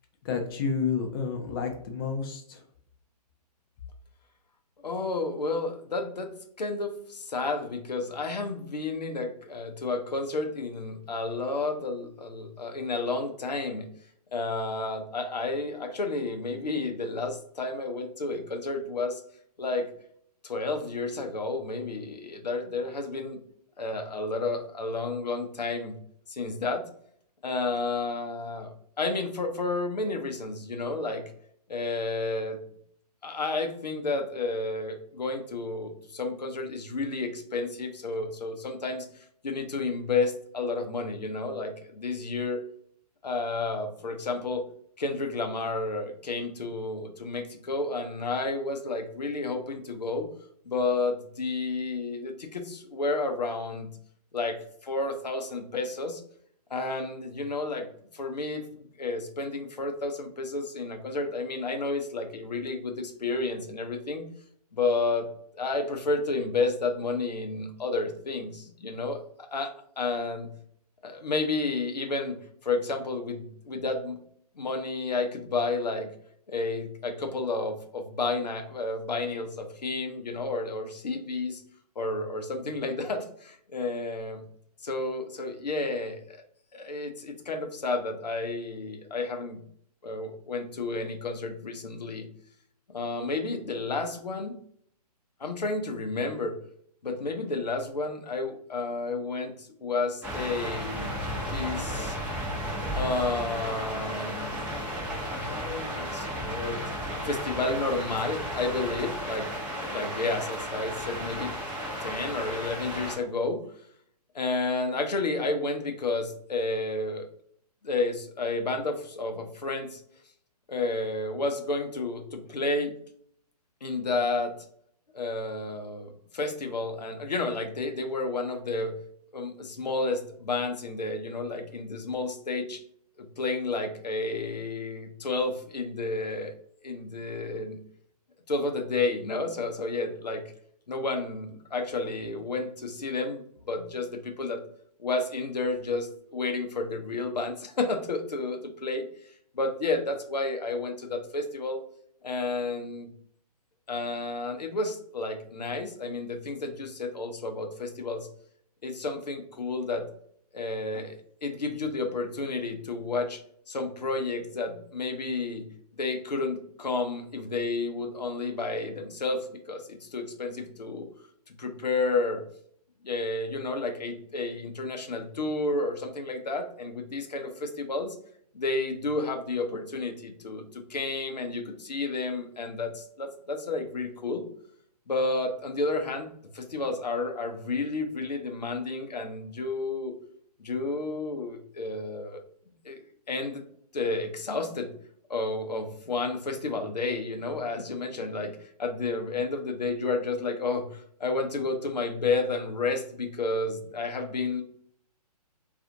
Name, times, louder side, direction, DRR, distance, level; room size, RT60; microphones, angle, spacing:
voice 1, 0.2-2.6, left 5 dB, 35° left, 3 dB, 0.6 m, -30 dB
voice 2, 4.8-13.9 14.3-19.2 19.6-19.9 20.4-23.4 23.8-25.9 26.3-26.8 27.4-31.3 31.7-32.6 33.2-39.1 39.4-42.6 43.2-44.7 45.0-50.3 50.6-53.9 54.3-56.2 56.7-57.9 58.1-64.3 64.7-65.3 65.5-70.5 71.0-74.2 74.6-76.1 76.5-81.6 82.0-84.4 84.8-86.4 86.7-89.6 90.0-92.3 92.9-94.6 95.4-96.6 97.0-102.2 103.0-104.6 105.2-106.9 107.2-109.5 109.8-111.5 112.0-113.6 114.3-117.3 117.8-120.0 120.7-122.9 123.8-124.5 125.1-129.0 129.3-132.8 133.2-136.5 136.8-137.8 138.5-140.4 140.9-144.6 145.0-151.8 152.2-153.1 153.9-158.3 158.8-160.1 160.5-165.7 166.0-171.1 171.5-172.4 173.0-178.2 178.5-184.4 185.1-190.1 190.6-192.4 192.8-193.0 193.3-193.6 193.9-194.9 195.3-204.6, left 3 dB, 85° left, 5 dB, 0.6 m, -31 dB
sound 1, 100.2-113.1, equal, 5° right, 0.7 m, -34 dB
2.5 x 2.4 x 2.7 m, 0.63 s
figure-of-eight pair, 130°, 21 cm